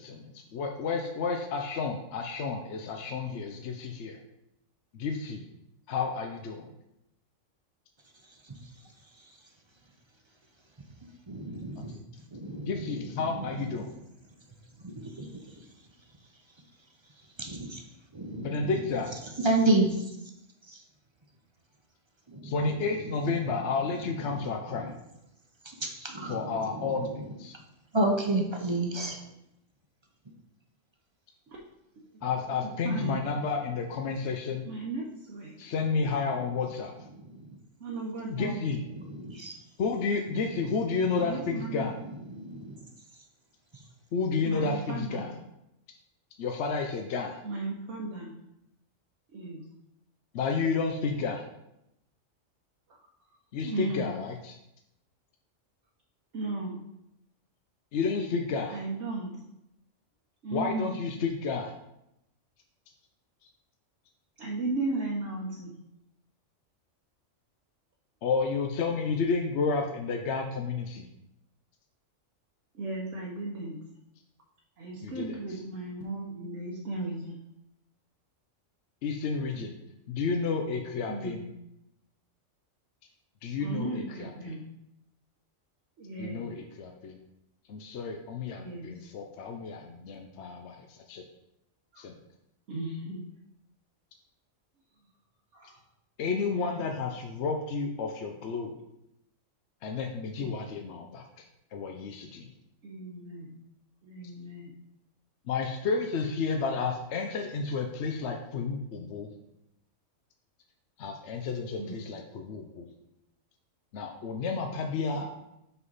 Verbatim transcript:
Where, where's, where's Ashon? Ashon is Ashon here. Is Gifty here? Gifty, how are you doing? Gifty, how are you doing? Benedicta. Andy. twenty-eighth November, I'll let you come to Accra for our audience. Okay, please. I've, I've pinned my number in the comment section. Send me higher on WhatsApp. Gifty, who do you, Gifty, who do you know that speaks Ghana? Who do you know that speaks Ghana? Your father is a Ghana. My father is. But you don't speak Ghana. You speak Ghana, right? No. You don't speak Ghana? I don't. Why don't you speak Ghana? I didn't learn how to. Or you tell me you didn't grow up in the Ghana community? Yes, I didn't. I stayed with my mom in the Eastern region. Eastern region. Do you know Ekriapim? Do you know mm-hmm. Ekriapim? Yeah. You know Ekriapim? I'm sorry, only I've been for only I'm young power such a thing. Anyone that has robbed you of your glory and then make you want it now back and what you should do. Amen. Amen. My spirit is here, but I've entered into a place like Pumu Ubu. I've entered into a place like Pumu Ubu. Now, Onyema Pabia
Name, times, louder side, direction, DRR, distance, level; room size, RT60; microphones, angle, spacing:
voice 1, 0.0-4.2 4.9-5.4 5.9-6.7 11.8-12.0 12.6-13.9 18.4-19.1 22.4-24.9 26.2-27.5 32.2-34.6 35.6-37.1 38.3-38.8 39.8-41.9 44.1-45.3 46.4-47.4 50.3-51.4 53.5-54.6 57.9-58.8 60.5-61.7 68.2-71.1 75.0-75.6 79.0-79.8 80.1-81.4 83.4-84.6 86.2-87.2 87.7-91.2 92.0-92.2 96.2-98.8 99.8-102.5 105.4-109.3 111.0-112.9 113.9-115.3, left 4 dB, 65° left, 3 dB, 0.9 m, -31 dB
voice 2, 8.2-9.4 11.3-12.0 12.3-13.8 14.8-15.7 17.4-17.9 18.1-19.0 19.4-20.3 20.6-20.8 22.3-23.3 23.6-24.9 25.6-27.4 27.9-29.3 37.1-37.6 38.4-38.5 38.9-39.6 40.3-41.0 41.8-41.9 42.2-43.2 43.7-43.8, right 2 dB, 25° right, 2 dB, 0.7 m, -33 dB
voice 3, 32.8-33.2 34.7-35.6 36.0-36.1 37.8-38.5 41.2-41.8 44.4-45.3 47.4-48.3 49.3-49.6 53.0-53.1 53.6-54.1 56.3-56.8 58.7-59.4 60.4-60.9 64.4-65.7 72.7-73.8 74.8-77.3 81.1-81.5 83.6-84.6 86.0-86.5 88.6-88.9 91.9-92.0 92.7-93.2 95.5-95.8 100.3-100.7 102.8-103.5 104.0-104.7 111.8-112.0 115.2-115.3, right 2 dB, 65° right, -3 dB, 1.2 m, -35 dB
5.9 x 5.5 x 4.0 m, 0.85 s
omnidirectional pair, 1.3 m